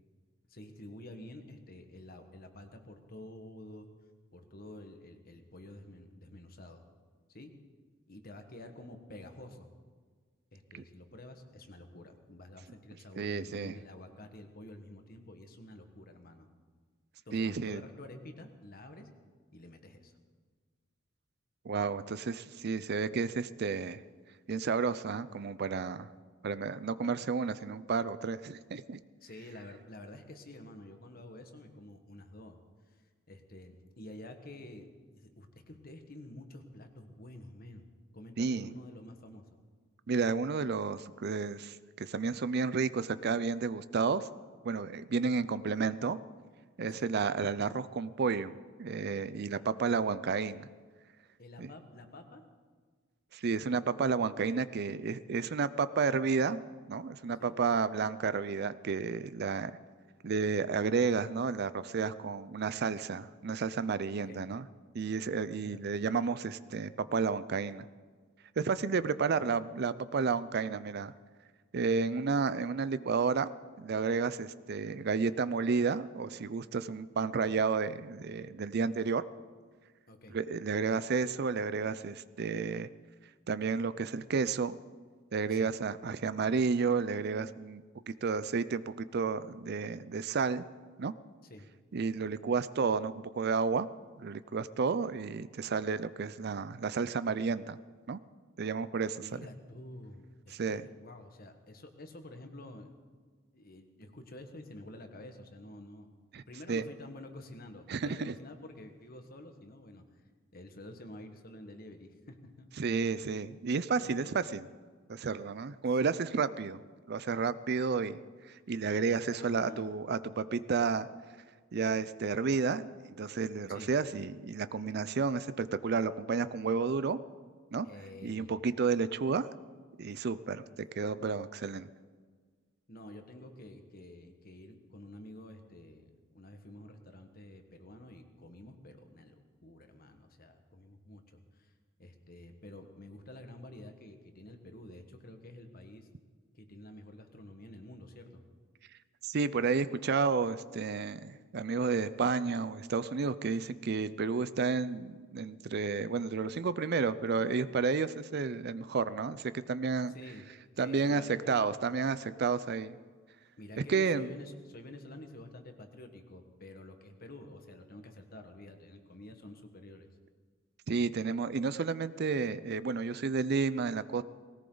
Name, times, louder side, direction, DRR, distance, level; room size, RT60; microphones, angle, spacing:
voice 1, 0.5-3.9 4.3-6.8 7.3-7.5 8.1-9.7 10.5-16.5 17.2-19.1 19.5-20.1 29.2-32.6 32.9-33.0 33.3-34.9 35.1-37.8 38.1-39.6 46.9-47.1 51.4-52.4 53.8-54.0 57.4-57.5 64.1-64.4 65.5-66.0 80.1-80.4 85.5-85.7 91.4-91.7 99.2-102.9 103.5-106.1 106.5-110.0 110.5-112.7 113.7-114.3 119.3-120.0 123.7-123.9 127.8-128.6 132.9-141.7 142.0-146.1 146.5-148.4 160.1-160.4 160.8-161.7 163.6-170.1, left 1 dB, 45° left, 6 dB, 1.5 m, -49 dB
voice 2, 13.2-13.8 17.3-17.8 21.7-24.0 24.5-26.1 26.4-29.0 38.4-38.7 40.1-44.3 44.6-46.2 46.8-48.5 48.8-50.7 51.6-51.7 53.3-56.6 56.9-59.7 60.2-64.6 64.9-67.9 68.6-71.1 71.7-73.5 73.8-79.2 80.3-82.9 83.5-84.8 85.3-90.7 91.0-91.1 91.9-93.9 94.2-97.8 98.1-98.2 98.6-99.5 100.5-100.8 106.3-106.4 106.7-106.8 107.9-108.3 112.8-114.7 115.1-116.8 117.1-118.2 118.5-121.1 121.7-122.9 123.2-127.2 127.7-127.9 128.2-129.5 130.0-131.9 149.2-160.1 160.8-161.2 161.5-163.0 163.9-164.3 170.9-174.2, right 5 dB, 55° right, 15 dB, 0.5 m, -31 dB
19.5 x 18.0 x 3.9 m, 1.5 s
head